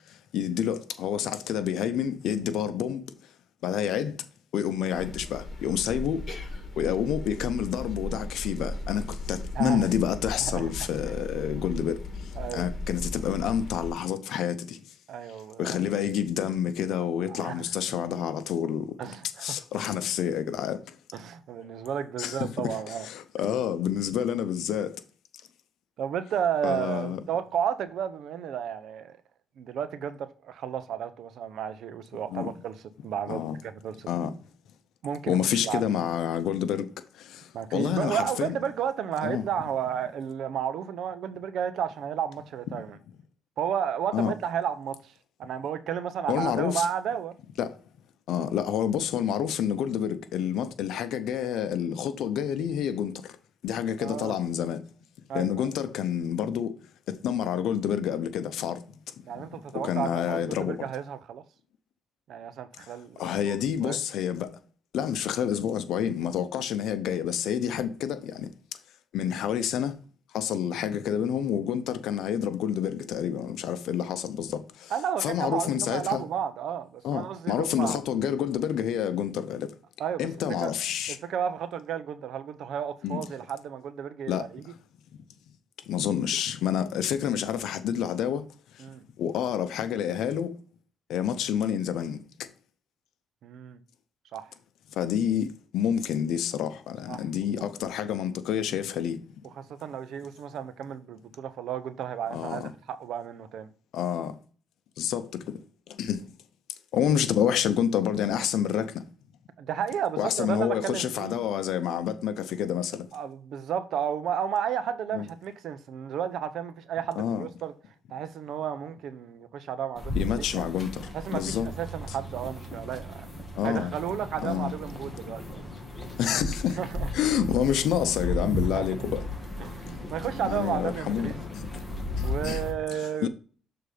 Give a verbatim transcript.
يديله هو ساعات كده بيهيمن يدي باور بومب بعدها يعد ويقوم ما يعدش بقى يقوم سايبه ويقومه يكمل ضرب ودعك فيه بقى. انا كنت اتمنى دي بقى تحصل في جولدبرج. أيوة. كانت تبقى من امتع اللحظات في حياتي دي. ايوه ويخليه بقى يجيب دم كده ويطلع المستشفى بعدها على طول. راحه نفسيه يا جدعان بالنسبه لك بالذات طبعا. اه بالنسبه لي انا بالذات. طب انت آه. توقعاتك بقى بما ان يعني دلوقتي جندر خلص علاقته مثلا مع جي اوسو يعتبر خلصت مع جولدبرج كانت خلصت اه ممكن ومفيش كده مع جولدبرج. والله انا حرفيا جولدبرج وقت ما هيطلع هو المعروف ان هو جولدبرج هيطلع عشان هيلعب ماتش ريتايرمنت فهو وقت ما يطلع هيلعب ماتش. انا بتكلم مثلا عن عداوه مع عداوه. لا اه لا هو بص هو المعروف ان جولدبرج المط... الحاجه الجايه الخطوه الجايه ليه هي جونتر. دي حاجه كده طالعه من زمان لان أيوة. جونتر كان برضو اتنمر على جولدبرج قبل كده في عرض يعني انت تتوقع ان جولدبرج هيظهر خلاص يعني مثلا في خلال هي دي بص هي بقى لا مش في خلال اسبوع اسبوعين ما توقعش ان هي الجايه بس هي دي حاجه كده يعني من حوالي سنه حصل حاجه كده بينهم وجونتر كان هيضرب جولدبرج تقريبا مش عارف ايه اللي حصل بالظبط. فمعروف من ساعتها اه بس آه. معروف ان الخطوه الجايه لجولدبرج هي جونتر غالبا. أيوة امتى ما اعرفش. الفكره بقى في الخطوه الجايه لجونتر هل جونتر هيقعد فاضي لحد ما جولدبرج يجي؟ ما اظنش. ما انا الفكره مش عارف احدد له عداوه واقرب حاجه لاقيها له هي ماتش الماني ان ذا بانك. امم صح. فدي ممكن دي الصراحه آه. دي اكتر حاجه منطقيه شايفها ليه وخاصه لو جي اوسو مثلا مكمل بالبطوله فالله جونتر هيبقى آه. عايز حقه بقى منه تاني. اه بالظبط كده. هو مش هتبقى وحشه لجونتر برضه يعني احسن من الركنه. دي حقيقه بالظبط. واحسن من هو يخش في عداوه زي مع بات ماكافي كده مثلا. آه بالظبط او مع او مع اي حد لا مش هتميك سنس دلوقتي حرفيا مفيش اي حد آه. في الروستر تحس ان هو ممكن يخش عداوه مع جونتر يماتش مع جونتر. تحس ما فيش اساسا حد اه مش لايق هيدخلوا لك عداوه مع لوجان بول دلوقتي. هو مش ناقصه يا جدعان بالله عليكم بقى ما يخش عداوه مع لوجان بول و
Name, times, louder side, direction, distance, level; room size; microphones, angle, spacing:
voice 1, 0.3-3.0 3.6-4.2 4.5-6.2 6.8-12.0 12.5-14.8 15.6-18.9 19.4-20.8 22.2-25.0 26.6-27.2 32.3-32.5 33.3-33.6 34.1-34.3 35.3-36.9 37.2-37.4 37.7-38.6 39.2-39.5 44.1-44.3 46.3-46.9 47.6-47.7 48.3-53.3 53.6-54.8 55.3-56.7 57.1-58.8 59.7-60.8 63.2-64.5 64.9-68.5 69.1-69.9 70.3-74.9 75.2-76.2 77.0-79.7 80.2-81.2 83.0-83.2 84.3-84.5 85.9-88.4 89.2-90.5 91.1-92.2 95.0-99.2 102.3-102.7 103.9-104.3 105.0-105.4 106.0-106.2 106.9-109.0 110.2-113.0 115.1-115.3 117.2-117.5 120.1-121.7 122.1-122.2 123.6-123.9 124.4-124.7 126.2-126.8 127.1-129.2 130.4-131.7 132.2-132.6 133.2-133.3, left 9 dB, 80° left, 0.7 m, -28 dB
sound 1, 4.9-13.9, left 2 dB, 50° left, 2.8 m, -37 dB
voice 2, 9.5-9.9 10.4-10.7 12.4-12.7 15.1-15.8 17.3-17.5 19.0-19.5 21.1-23.1 26.0-29.2 29.6-32.8 33.0-34.1 35.0-35.9 37.5-43.0 43.6-45.1 45.4-47.4 54.0-54.4 55.3-55.6 59.2-61.4 62.3-63.6 63.8-64.0 74.9-78.0 80.0-80.2 80.6-80.7 81.1-84.6 88.8-89.0 93.4-93.8 94.3-94.5 97.1-97.9 99.6-103.7 109.6-111.4 113.1-117.7 118.1-120.6 121.1-123.3 123.6-125.7 126.8-127.1 128.2-128.3 128.7-129.1 129.6-129.8 130.1-131.4 132.2-133.3, right 8 dB, 75° right, 0.7 m, -32 dB
sound 2, 120.0-132.7, left 1 dB, 5° left, 2.1 m, -35 dB
6.7 x 3.9 x 5.0 m
cardioid pair, 90°, 0 cm